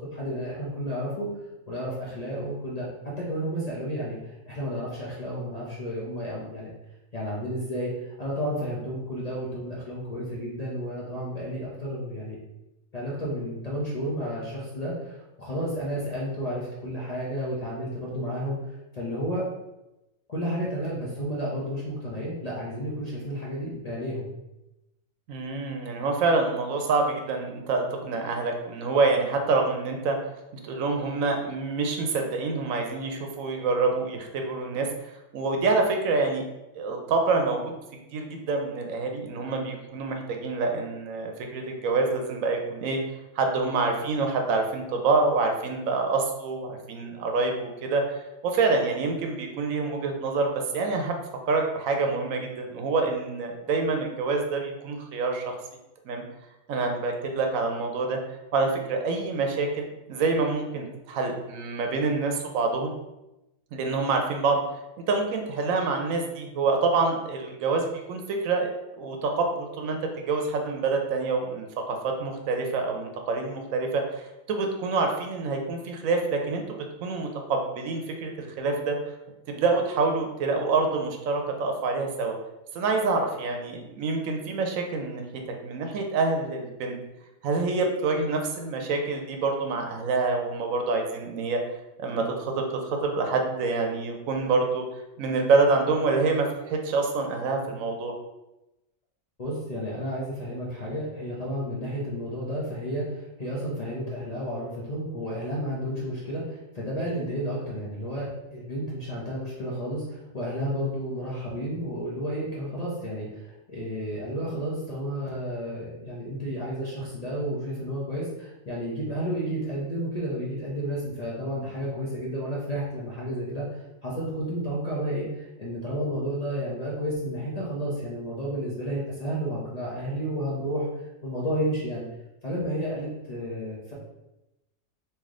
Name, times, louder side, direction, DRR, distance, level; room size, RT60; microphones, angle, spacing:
voice 1, 0.1-1.3 1.7-6.7 7.1-12.4 12.9-19.4 20.3-24.3 99.4-130.9 131.2-132.1 132.4-133.9, equal, 40° left, -6 dB, 0.6 m, -32 dB
voice 2, 25.3-30.2 30.6-36.4 36.8-37.7 38.1-43.0 43.4-48.1 48.4-51.2 51.5-55.5 56.1-56.2 56.7-58.2 58.5-62.9 63.7-64.6 65.1-68.7 69.0-79.0 79.5-82.3 82.7-87.0 87.4-91.6 92.0-94.8 95.2-98.2, right 3 dB, 75° right, 3 dB, 1.0 m, -26 dB
3.3 x 2.8 x 3.6 m, 0.95 s
omnidirectional pair, 1.5 m